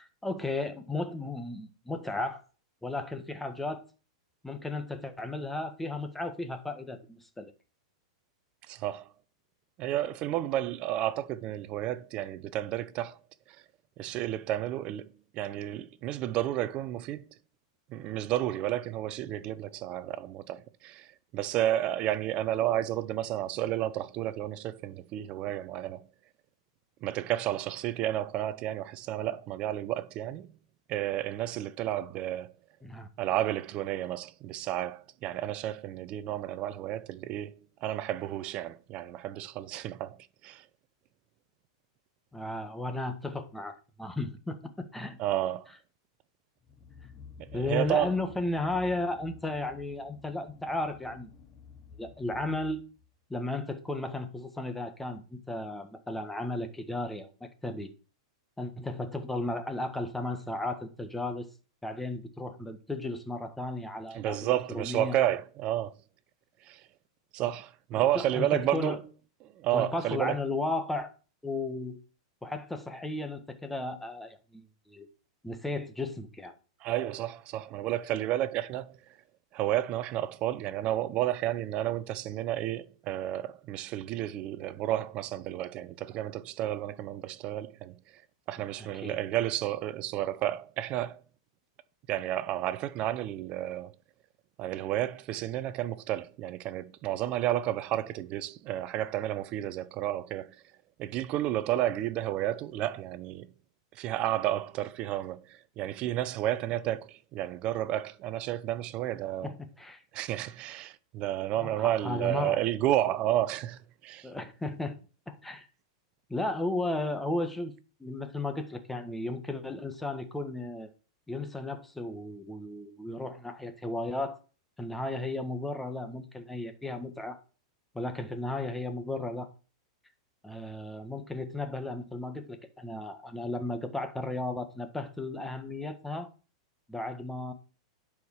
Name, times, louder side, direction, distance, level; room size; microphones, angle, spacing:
voice 1, 0.0-2.4 2.8-3.8 4.4-7.5 32.8-33.1 42.3-45.2 47.5-51.3 52.0-52.8 53.3-57.9 58.6-61.5 61.8-65.1 67.9-69.0 69.7-71.1 71.4-72.0 72.4-75.1 75.4-76.6 88.6-89.2 109.4-110.0 111.6-112.6 114.2-114.9 115.3-115.7 116.3-117.7 118.0-120.9 121.3-124.4 124.8-127.4 127.9-129.5 130.4-136.3 136.9-137.5, left 2 dB, 5° left, 1.4 m, -34 dB
voice 2, 8.7-9.1 9.8-13.2 14.0-17.3 17.9-21.1 21.3-26.0 27.0-30.5 30.9-32.5 33.2-40.2 40.4-40.6 45.2-45.7 47.4-48.1 64.1-65.9 66.7-66.8 67.3-69.0 69.6-70.4 76.8-78.9 79.5-87.9 88.5-91.2 92.1-93.9 94.6-100.5 101.0-103.5 104.0-109.5 110.1-114.3, right 13 dB, 35° right, 0.8 m, -31 dB
sound 1, 46.6-53.1, left 6 dB, 20° left, 1.4 m, -52 dB
10.5 x 4.9 x 6.4 m
hypercardioid pair, 135°, 3 cm